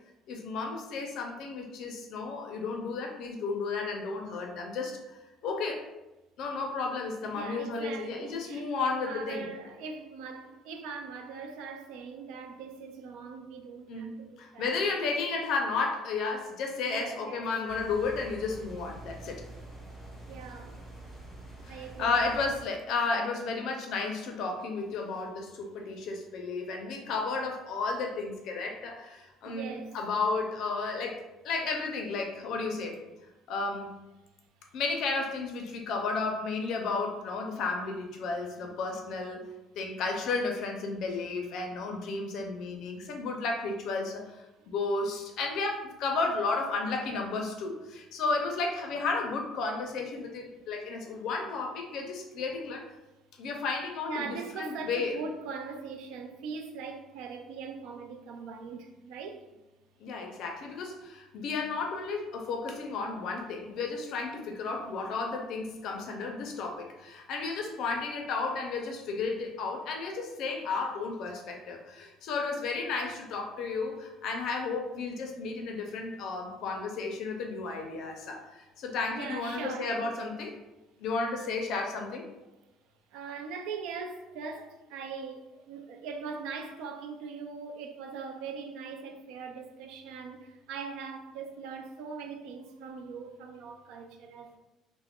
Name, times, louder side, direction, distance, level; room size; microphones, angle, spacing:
voice 1, 0.3-5.8 6.4-9.5 13.9-19.4 21.6-33.0 33.5-33.9 34.7-39.5 39.8-44.4 44.7-53.0 53.4-55.2 60.0-80.6 81.0-82.2, left 4 dB, 50° left, 0.4 m, -33 dB
voice 2, 7.2-14.8 15.2-15.5 16.8-17.5 20.3-20.8 21.7-22.4 29.4-30.0 54.1-59.4 79.1-80.1 83.1-94.6, right 5 dB, 85° right, 0.3 m, -41 dB
sound 1, 17.7-22.6, right 2 dB, 20° right, 0.9 m, -46 dB
2.3 x 2.0 x 3.5 m
cardioid pair, 180°, 0 cm